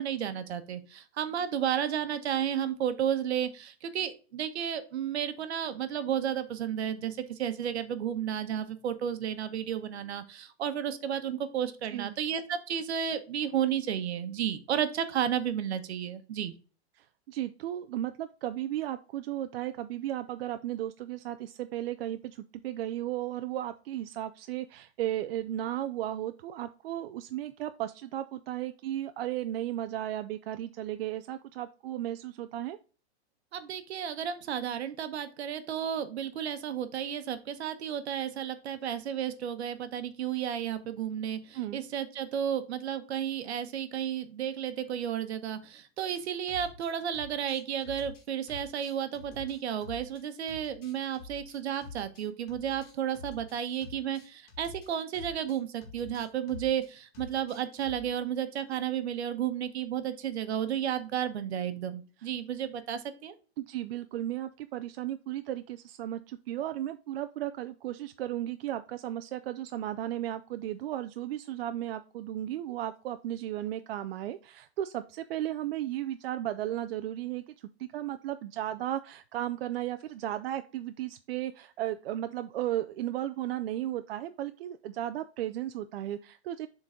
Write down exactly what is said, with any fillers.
नहीं जाना चाहते। हम वहाँ दोबारा जाना चाहें, हम फ़ोटोज़ लें, क्योंकि देखिए मेरे को ना मतलब बहुत ज़्यादा पसंद है जैसे किसी ऐसी जगह पे घूमना जहाँ पे फ़ोटोज़ लेना, वीडियो बनाना और फिर उसके बाद उनको पोस्ट करना। जी। तो ये सब चीज़ें भी होनी चाहिए। जी, और अच्छा खाना भी मिलना चाहिए। जी। जी, तो मतलब कभी भी आपको जो होता है, कभी भी आप अगर अपने दोस्तों के साथ इससे पहले कहीं पे छुट्टी पे गई हो और वो आपके हिसाब से ए, ए, ना हुआ हो, तो आपको उसमें क्या पश्चाताप होता है कि अरे! नहीं मज़ा आया, बेकार ही चले गए, ऐसा कुछ आपको महसूस होता है? अब देखिए अगर हम साधारणतः बात करें तो बिल्कुल ऐसा होता ही है, सबके साथ ही होता है। ऐसा लगता है पैसे वेस्ट हो गए, पता नहीं क्यों ही आए यहाँ पे घूमने। हुँ। इससे अच्छा तो मतलब कहीं ऐसे ही कहीं देख लेते कोई और जगह। तो इसीलिए अब थोड़ा-सा लग रहा है कि अगर फिर से ऐसा ही हुआ तो पता नहीं क्या होगा। इस वज़ह से मैं आपसे एक सुझाव चाहती हूँ कि मुझे आप थोड़ा-सा बताइए कि मैं ऐसी कौन-सी जगह घूम सकती हूँ जहाँ पे मुझे मतलब अच्छा लगे और मुझे अच्छा खाना भी मिले और घूमने की बहुत अच्छी जगह हो जो यादगार बन जाए एकदम। जी, मुझे बता सकती हैं? जी, बिल्कुल, मैं आपकी परेशानी पूरी तरीके से समझ चुकी हूँ और मैं पूरा-पूरा कर कोशिश करूँगी कि आपका समस्या का जो समाधान है मैं आपको दे दूँ और जो भी सुझाव मैं आपको दूँगी वो आपको अपने जीवन में काम आए। तो सबसे पहले हमें ये विचार बदलना ज़रूरी है कि छुट्टी का मतलब ज़्यादा काम करना या फिर ज़्यादा एक्टिविटीज़ पे अ, क मतलब अ, इन्वॉल्व होना नहीं होता है, बल्कि ज़्यादा प्रेज़ेंस होता है। तो ज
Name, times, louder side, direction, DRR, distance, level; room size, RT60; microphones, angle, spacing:
voice 1, 0.0-16.5 33.5-63.3, right 9 dB, 80° right, 11 dB, 1.1 m, -32 dB
voice 2, 17.0-32.8 41.5-41.8 63.6-86.7, right 12 dB, 65° right, 10 dB, 0.5 m, -35 dB
sound 1, 46.1-46.9 47.1-50.2 50.5-53.6 53.8-58.1, left 1 dB, 30° left, 2.2 m, -47 dB
7.1 x 3.9 x 3.7 m, 0.37 s
hypercardioid pair, 145°, 32 cm